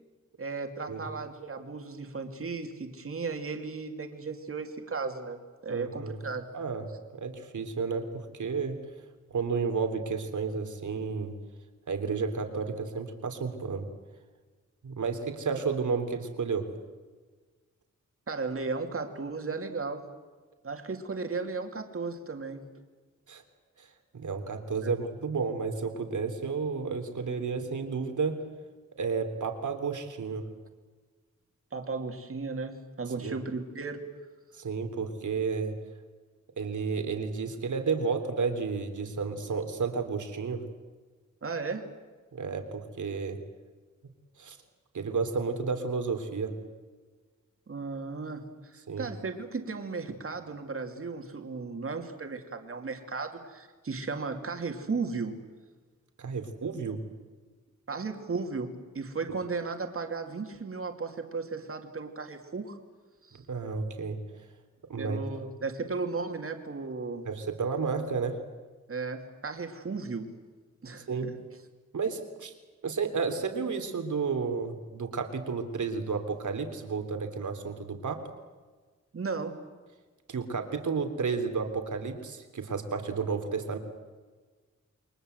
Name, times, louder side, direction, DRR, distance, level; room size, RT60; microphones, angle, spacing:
voice 1, 0.4-6.5 18.3-20.0 20.6-22.6 24.8-24.9 31.7-34.1 41.4-41.8 47.7-55.4 56.3-56.5 57.9-62.8 63.2-63.4 65.0-67.3 68.9-70.3 70.8-71.4 79.1-79.6, right 4 dB, 45° right, 5 dB, 2.7 m, -35 dB
voice 2, 5.7-6.2 6.5-6.8 7.1-8.8 9.3-11.3 11.9-13.9 14.8-16.7 23.3-23.4 23.8-23.9 24.1-28.3 29.0-30.5 33.2-33.3 34.5-35.7 36.6-40.6 42.3-43.4 44.4-44.6 44.9-46.5 48.9-49.1 56.2-57.0 63.5-64.2 64.9-65.4 67.2-68.4 71.1-71.3 71.9-72.5 72.8-78.2 80.3-83.8, right 5 dB, 80° right, 6 dB, 3.2 m, -32 dB
29.0 x 23.5 x 8.0 m, 1.4 s
wide cardioid pair, 180°, 30 cm